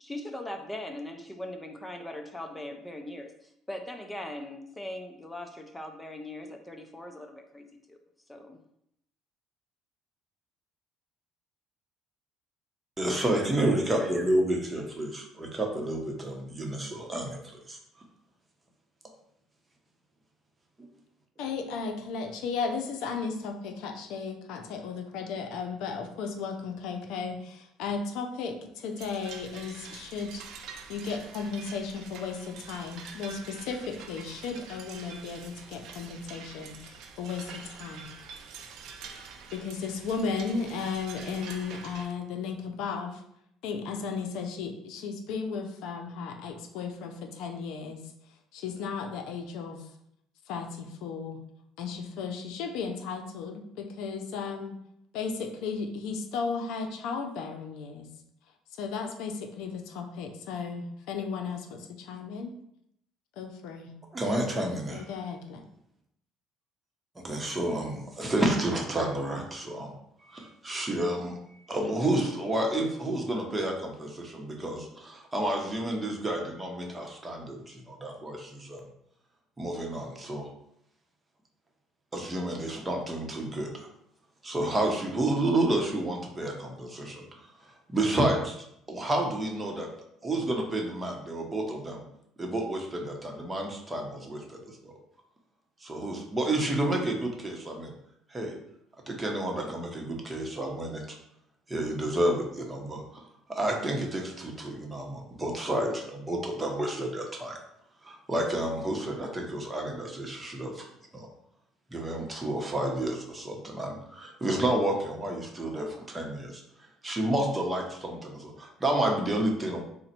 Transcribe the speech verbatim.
she should have left then, and then she wouldn't have been crying about her childbearing years. But then again, saying you lost your childbearing years at thirty-four is a little bit crazy too. So. Yeah, sorry, can you recap a little bit here, please? Recap a little bit, um, Eunice or Annie, please. Hey, uh, Kelechi. Yeah, this is Annie's topic, actually. Can't take all the credit, um, but of course, welcome, Coco. Uh, topic today is, should you get compensation for wasted time? More specifically, should a woman be able to get compensation for wasted time? Because this woman um, in uh, the link above, I think, as Annie said, she, she's been with um, her ex-boyfriend for ten years. She's now at the age of thirty-four, and she feels she should be entitled because um, basically he stole her childbearing years. So that's basically the topic. So if anyone else wants to chime in, feel free. Can I chime in there? Go ahead, Len. Okay, so um, I think it's due to Tango, right? So um, she um, who's why if who's gonna pay her compensation? Because I'm assuming this guy did not meet her standards. You know, that's why she's uh, moving on. So assuming it's not doing too good. So how she who, who does she want to pay her compensation? Besides, how do we know that who's gonna pay the man? They were both of them. They both wasted their time. The man's time was wasted as well. So who's, but if she can make a good case, I mean, hey, I think anyone that can make a good case, I'll win it. Yeah, you deserve it, you know, but I think it takes two to, you know, both sides, you know, both of them wasted their time. Like, um, who said, I think it was Annie that said she should have, you know, given him two or five years or something. And if it's not working, why are you still there for ten years? She must have liked something. So that might be the only thing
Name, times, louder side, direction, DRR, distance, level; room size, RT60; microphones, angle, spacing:
voice 1, 0.0-8.0 8.3-8.6, left 1 dB, 10° left, 4 dB, 0.5 m, -40 dB
voice 2, 13.0-17.8 64.1-65.1 67.1-69.9 70.2-78.8 79.6-80.5 82.1-83.9 84.4-89.9 90.2-92.0 92.4-94.9 95.8-97.9 98.3-98.5 99.1-101.2 101.7-103.2 103.5-107.6 108.0-110.9 111.1-111.3 111.9-119.8, right 1 dB, 15° right, 1 dB, 0.9 m, -30 dB
voice 3, 21.4-30.4 30.9-38.1 39.1-43.2 43.6-48.0 48.5-49.9 50.5-51.4 51.8-54.8 55.1-58.1 58.7-62.6 63.4-63.9 64.9-65.6, left 5 dB, 75° left, 4 dB, 0.5 m, -35 dB
sound 1, 28.9-42.1, right 6 dB, 70° right, 0.5 m, -46 dB
3.8 x 2.1 x 4.3 m, 0.74 s
cardioid pair, 105°, 0 cm